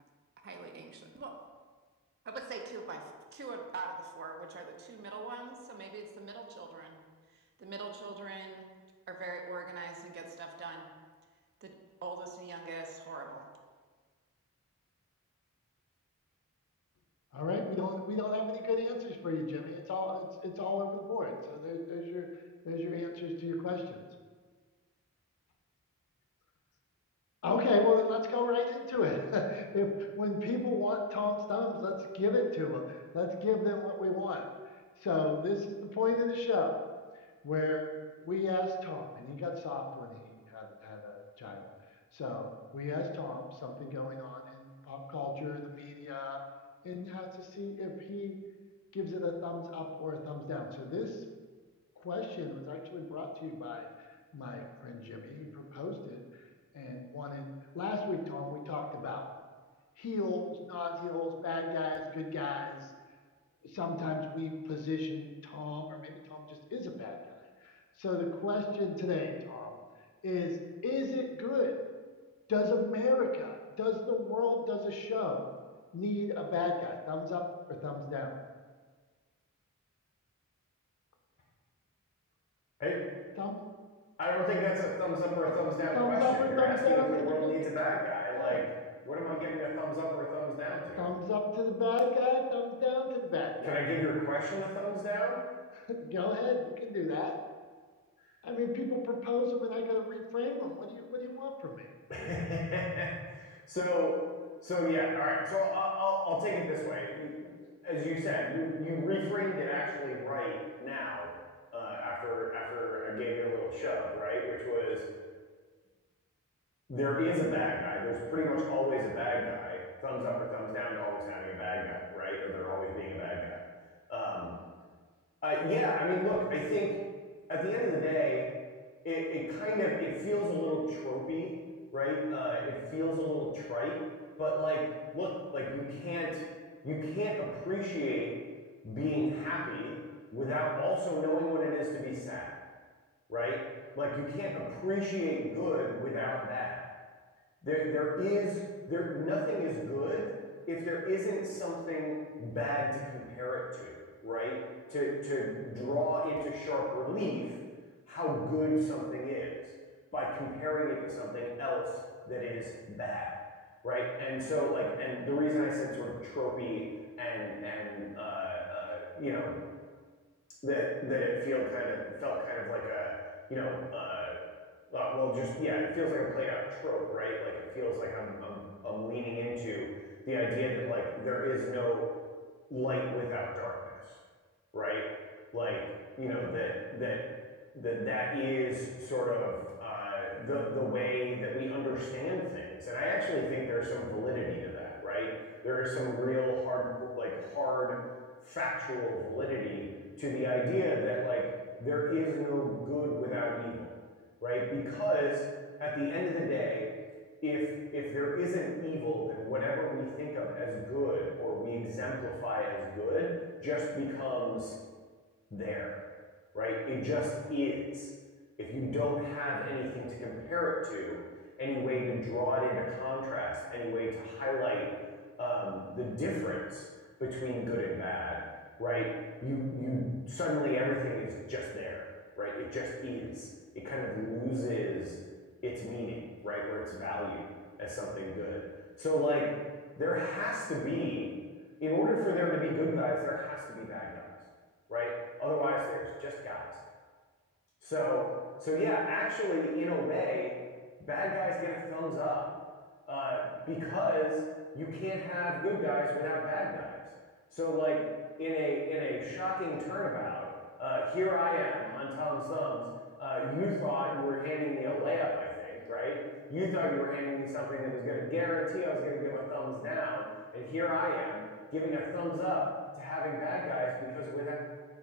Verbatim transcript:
highly anxious. Well, I would say two of my two out of the four, which are the two middle ones. So maybe it's the middle children. The middle children are very organized and get stuff done. The oldest and youngest, horrible. All right, we don't we don't have any good answers for you, Jimmy. It's all it's it's all over the board. So there's there's your there's your answers to your questions. Okay, well then let's go right into it. If when people want Tom's thumbs, let's give it to them. Let's give them what we want. So this is the point of the show where we asked Tom, and he got soft when he had had a child. So we asked Tom something going on in pop culture, the media, and had to see if he gives it a thumbs up or a thumbs down. So this question was actually brought to you by my friend Jimmy. He proposed it and wanted, last week, Tom, we talked about heels, not heels, bad guys, good guys. Sometimes we position Tom, or maybe Tom just is a bad guy. So the question today, Tom, is, is it good? Does America, does the world, does a show need a bad guy? Thumbs up or thumbs down? Hey, Tom? I don't think that's a thumbs up or a thumbs down thumbs question. You're asking if the world needs a bad guy. Like, what am I giving a thumbs up or a thumbs down to? Thumbs up to the bad guy, thumbs down to the bad guy. Can I give your question a thumbs down? Go ahead, you can do that. I mean, people propose them and I gotta reframe them. What do you, what do you want from me? so, so yeah, all right. So I'll, I'll, I'll take it this way. As you said, you, you reframed it actually right now uh, after after I gave you a little shove, right? Which was, there is a bad guy. There's pretty much always a bad guy. Thumbs up or thumbs down to always having a bad guy, right? Or there always being a bad guy. Um, uh, yeah, I mean, look, I think at the end of the day, it, it kind of, it feels a little tropey, right? Uh, it feels a little trite, but like, look, like you can't, you can't appreciate being happy without also knowing what it is to be sad, right? Like you can't appreciate good without bad. There, there is, there, nothing is good if there isn't something bad to compare it to, right? To, to draw into sharp relief how good something is by comparing it to something else that is bad, right? And so, like, and the reason I said sort of tropey and and uh, uh, you know that that it feel kind of felt kind of like a you know uh, uh, well just yeah it feels like a played out trope, right? Like it feels like I'm, I'm I'm leaning into the idea that like there is no light without darkness, right? Like you know that that. that that is sort of uh, the, the way that we understand things. And I actually think there's some validity to that, right? There is some real hard, like hard, factual validity to the idea that like there is no good without evil, right? Because at the end of the day, if, if there isn't evil, then whatever we think of as good or we exemplify as good just becomes there. Right? It just is. If you don't have anything to compare it to, any way to draw it into contrast, any way to highlight um, the difference between good and bad, right? You, you suddenly everything is just there, right? It just is. It kind of loses its meaning, right? Or its value as something good. So like, there has to be, in order for there to be good guys, there has to be bad guys. Right? Otherwise, there's just guys. So, so yeah, actually, in a way, bad guys get a thumbs up uh, because you can't have good guys without bad guys. So, like in a in a shocking turnabout, uh, here I am on Tom's thumbs. Uh, you thought you were handing me a layup, I think, right? You thought you were handing me something that was going to guarantee I was going to give a thumbs down, and here I am giving a thumbs up to having bad guys because without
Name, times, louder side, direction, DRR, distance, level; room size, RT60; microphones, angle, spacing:
voice 1, 0.4-1.4 2.2-7.0 7.6-8.7 9.1-10.9 11.6-11.7 12.0-13.5, right 3 dB, 45° right, 4 dB, 0.4 m, -43 dB
voice 2, 17.3-22.3 22.6-24.0 27.4-34.4 35.0-36.8 37.4-41.7 42.1-46.4 46.8-48.4 48.9-51.2 52.0-53.9 54.3-56.2 56.7-57.5 57.7-59.3 60.0-62.9 63.7-67.3 67.6-69.7 70.2-70.6 70.8-71.7 72.5-75.5 75.9-77.4 77.8-78.3 83.4-83.6 85.9-87.5 88.3-88.6 91.0-93.8 95.7-97.3 98.4-101.9, left 3 dB, 90° left, 5 dB, 0.4 m, -33 dB
voice 3, 84.2-88.6 89.0-91.1 93.6-95.4 102.1-104.2 104.6-111.3 111.7-115.0 116.9-123.6 124.1-124.5 125.4-126.9 127.5-128.4 129.0-131.5 131.9-134.0 134.4-134.8 135.1-136.4 136.8-138.3 138.8-140.0 140.3-142.5 143.3-143.6 143.9-146.8 147.6-148.6 148.9-150.3 150.7-154.6 154.9-157.6 158.1-159.5 160.1-162.0 162.3-163.4 163.8-166.9 167.2-169.6 170.6-173.2 173.5-174.4 174.9-179.9 180.3-182.1 182.7-184.1 184.7-185.1 185.5-185.8 186.2-187.2 187.7-195.3 195.6-198.0 198.4-199.8 200.2-201.4 201.8-203.9 204.4-205.4 205.8-206.9 207.4-207.7 207.9-213.3 213.6-214.7 215.5-216.0 216.5-218.1 218.6-221.2 221.6-224.9 225.4-226.8 227.2-228.4 228.8-229.1 229.4-232.1 232.4-233.5 233.7-235.2 235.6-237.4 237.8-238.6 239.0-239.5 240.0-241.3 241.8-244.3 244.9-245.1 245.4-246.7 247.8-248.3 248.6-250.5 251.1-252.4 253.1-254.4 254.7-257.0 257.5-258.0 258.4-260.5 260.8-262.8 263.2-266.2 266.5-270.2 270.5-271.4 271.7-272.7 273.0-274.5, left 1 dB, 35° left, -3 dB, 0.5 m, -33 dB
4.4 x 2.3 x 3.9 m, 1.5 s
head